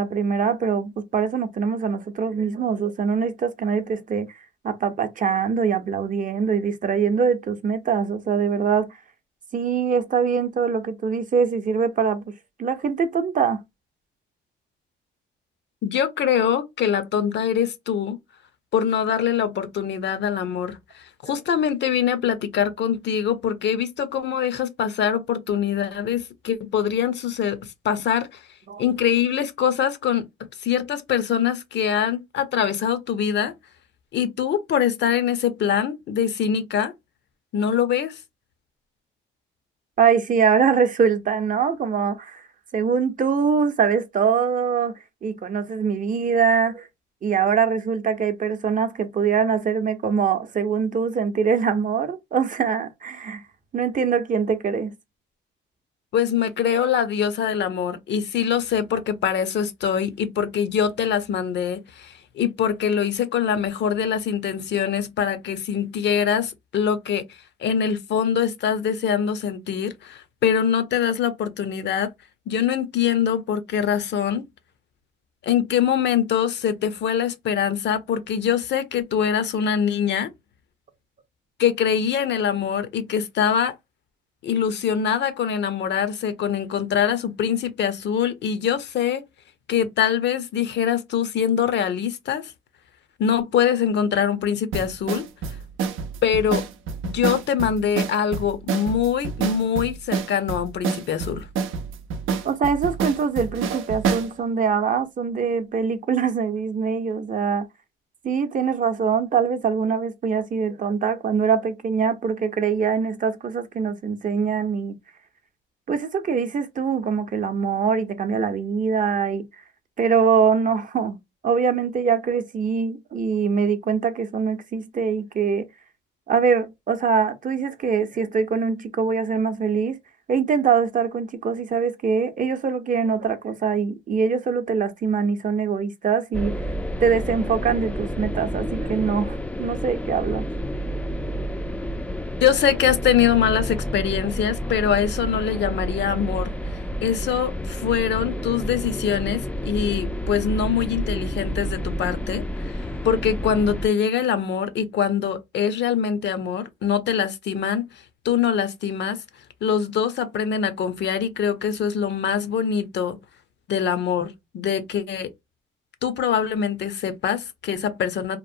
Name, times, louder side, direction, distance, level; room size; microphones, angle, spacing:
voice 1, 0.0-4.3 4.6-9.0 9.5-12.2 12.6-13.6 21.2-21.3 28.7-28.8 40.0-42.4 42.7-44.9 45.2-46.9 47.2-53.4 53.7-54.9 102.4-107.7 108.2-115.0 115.9-119.5 120.0-121.2 121.4-125.7 126.3-130.0 130.3-136.5 137.0-140.5, right 6 dB, 40° right, 0.6 m, -23 dB
voice 2, 15.8-18.2 18.7-28.4 28.8-30.3 30.6-33.5 34.1-36.9 37.5-38.2 56.1-72.1 72.5-74.5 75.4-80.3 81.6-83.7 84.4-89.2 89.7-92.5 93.2-95.3 96.2-96.7 97.0-101.5 142.4-146.5 147.0-157.9 158.2-159.2 159.6-163.2 163.7-165.3 166.0-168.4, left 8 dB, 60° left, 0.6 m, -23 dB
sound 1, 94.7-104.3, right 6 dB, 90° right, 0.5 m, -27 dB
sound 2, 136.3-153.9, equal, 5° left, 0.3 m, -30 dB
2.8 x 2.1 x 2.5 m
cardioid pair, 90°, 20 cm